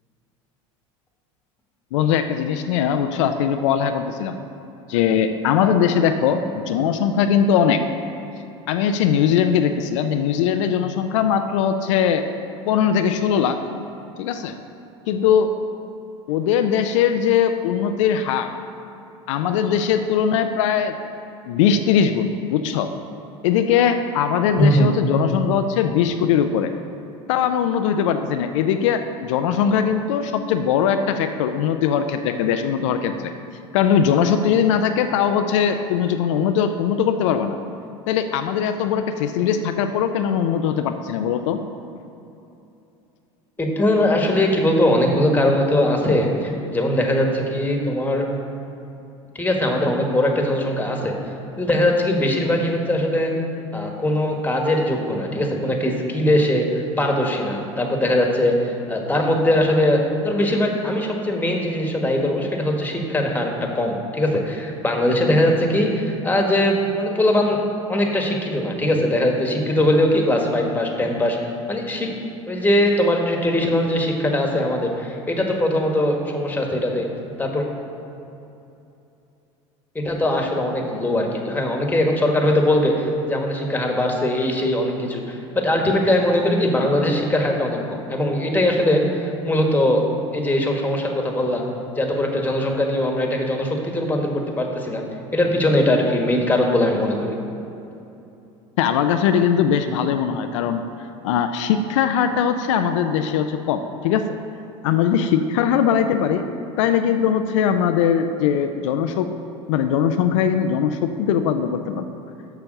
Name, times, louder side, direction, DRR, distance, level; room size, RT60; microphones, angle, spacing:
voice 1, 1.9-4.4 4.9-7.8 8.7-12.2 12.7-13.6 14.2-14.5 15.1-15.5 16.3-18.5 19.3-21.0 21.5-22.9 23.4-26.7 27.3-33.3 33.7-37.6 38.1-41.6 98.8-100.8 101.2-104.2 104.8-106.4 106.8-109.3 109.7-112.1, left 8 dB, 80° left, 7 dB, 0.5 m, -20 dB
voice 2, 24.6-24.9 43.6-48.3 49.3-51.1 51.6-53.3 53.7-67.6 67.9-72.1 72.5-77.1 77.4-77.7 79.9-90.0 90.3-91.6 92.0-95.0 95.3-97.3, left 1 dB, 10° left, 1 dB, 1.5 m, -21 dB
6.9 x 5.8 x 6.5 m, 2.8 s
hypercardioid pair, 90°, 16 cm